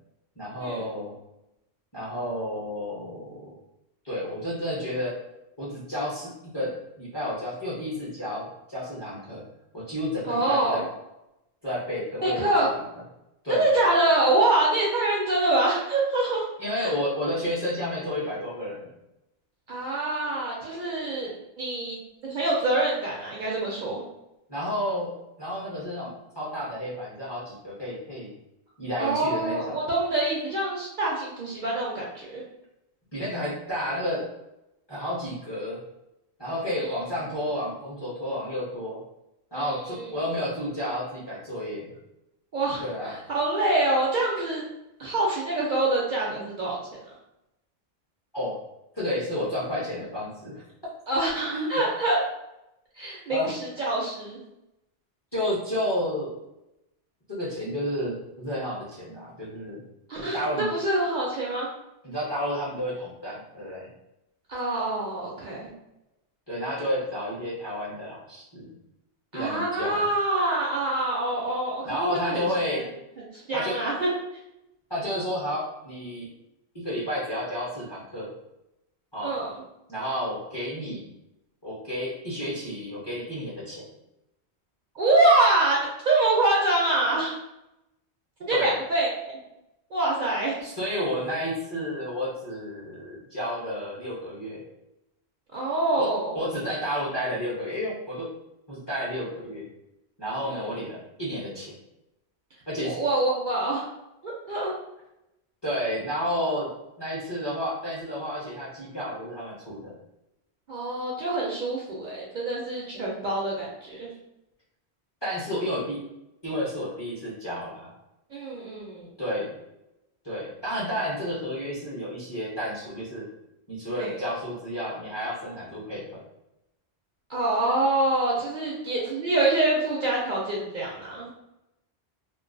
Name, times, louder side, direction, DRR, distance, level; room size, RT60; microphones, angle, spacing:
voice 1, 0.4-1.1 1.9-3.5 4.0-5.1 5.6-9.4 9.7-10.8 11.6-12.8 13.4-13.7 16.6-18.9 24.5-25.1 25.4-28.3 28.8-29.8 33.1-34.2 34.9-35.8 36.4-39.0 39.5-41.9 42.8-43.1 48.3-48.6 48.9-50.6 51.5-51.7 53.3-53.5 55.3-56.3 57.3-59.8 60.2-60.7 62.0-63.9 66.5-68.7 69.3-70.1 71.8-72.9 73.5-73.8 74.9-76.3 76.7-78.3 79.1-79.3 79.9-81.0 81.6-83.9 88.5-88.7 90.6-94.6 96.0-96.1 96.3-98.3 98.7-99.7 100.2-101.7 102.7-103.0 105.6-106.7 107.0-109.9 115.2-116.0 116.4-117.9 119.2-119.5 120.2-123.3 123.7-126.2, equal, 30° left, -8 dB, 0.6 m, -31 dB
voice 2, 10.2-10.8 12.2-12.7 13.5-16.4 16.8-16.9 19.7-24.0 29.0-32.4 36.8-37.0 39.5-40.1 42.5-44.6 45.0-46.8 51.1-52.2 53.0-54.4 60.1-61.7 64.5-65.7 69.3-72.5 72.8-72.9 73.3-74.1 79.2-79.5 85.0-85.8 86.0-87.4 88.5-89.3 89.9-90.6 95.5-96.4 100.4-100.7 102.8-103.8 104.2-104.7 110.7-114.1 118.3-119.1 124.0-124.1 127.3-131.3, right 2 dB, 60° right, -4 dB, 0.6 m, -25 dB
2.3 x 2.2 x 2.5 m, 0.90 s
omnidirectional pair, 1.1 m